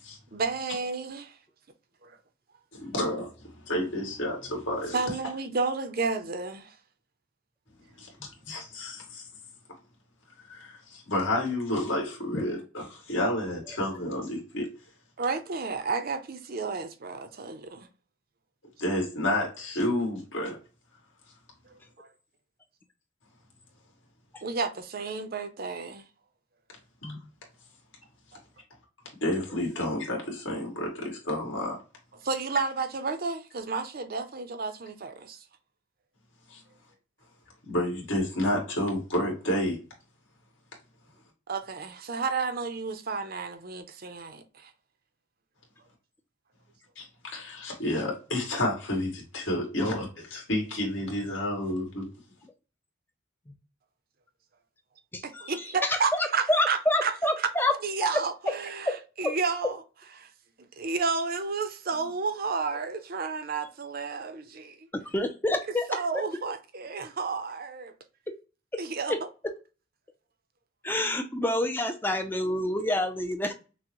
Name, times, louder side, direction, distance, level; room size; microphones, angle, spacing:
voice 1, 0.3-1.4 2.0-2.2 4.9-6.7 15.2-17.9 21.7-22.1 24.4-26.0 32.2-35.4 41.5-44.7 55.2-57.5 57.8-59.8 60.2-60.3 60.8-64.9 65.9-67.9 68.8-69.1, right 4 dB, 50° right, 0.6 m, -31 dB
voice 2, 2.7-3.3 3.7-5.0 8.0-8.1 8.4-9.3 10.5-14.7 18.8-20.6 27.0-27.2 29.2-31.8 36.5-36.6 37.7-39.8 47.0-52.1, left 1 dB, 70° left, 1.9 m, -30 dB
voice 3, 55.1-55.5 55.8-57.7 58.0-58.1 58.9-59.0 59.2-59.3 64.9-65.9 66.1-66.3 68.7-68.8 69.1-69.2 70.8-73.5, left 1 dB, 10° left, 0.4 m, -27 dB
6.0 x 2.1 x 3.0 m
head